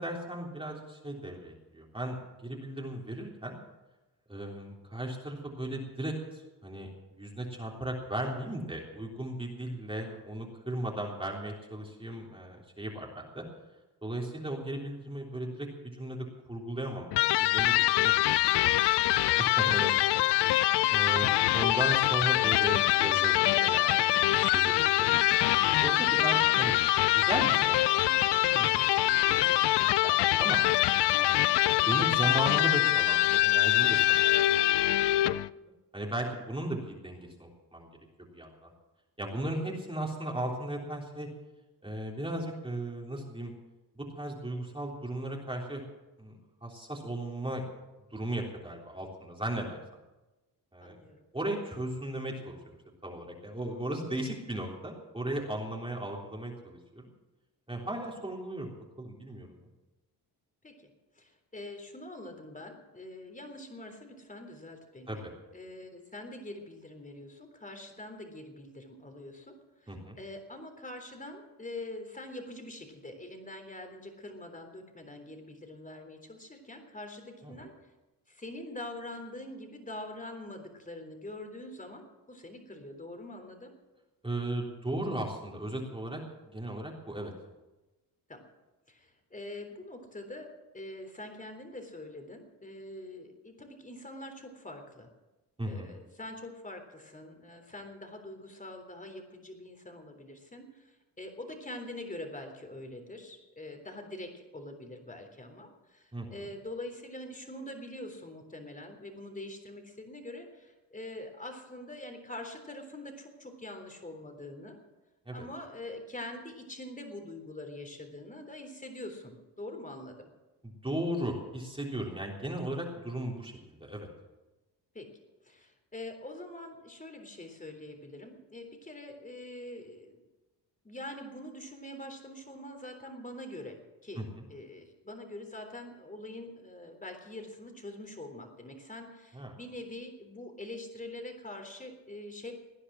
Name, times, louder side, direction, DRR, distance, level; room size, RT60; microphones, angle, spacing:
voice 1, 0.0-3.6 4.3-13.4 14.0-18.6 19.2-25.2 25.8-26.8 27.1-28.8 29.3-30.6 31.1-31.5 31.8-34.4 34.7-35.1 35.9-37.9 38.2-38.7 39.2-41.3 41.8-43.5 43.9-45.8 46.2-47.6 48.1-49.8 50.7-50.9 51.3-52.6 53.0-57.1 57.7-59.7 65.1-65.2 69.9-70.2 77.4-77.5 84.2-86.2 86.5-87.3 95.6-95.9 106.1-106.5 115.2-115.5 120.6-124.1 134.1-134.4 139.3-139.5, right 1 dB, 15° right, -1 dB, 3.4 m, -36 dB
Electric guitar, 17.1-35.5, left 16 dB, 75° left, 0.5 m, -24 dB
voice 2, 50.8-51.2 60.6-60.9 61.2-77.8 78.3-83.7 88.3-88.4 88.9-95.1 95.7-114.8 115.3-120.3 124.9-125.1 125.4-130.2 130.8-134.2 134.5-142.5, left 1 dB, 20° left, 5 dB, 3.5 m, -44 dB
18.5 x 10.0 x 7.4 m, 1.1 s
cardioid pair, 80°, 41 cm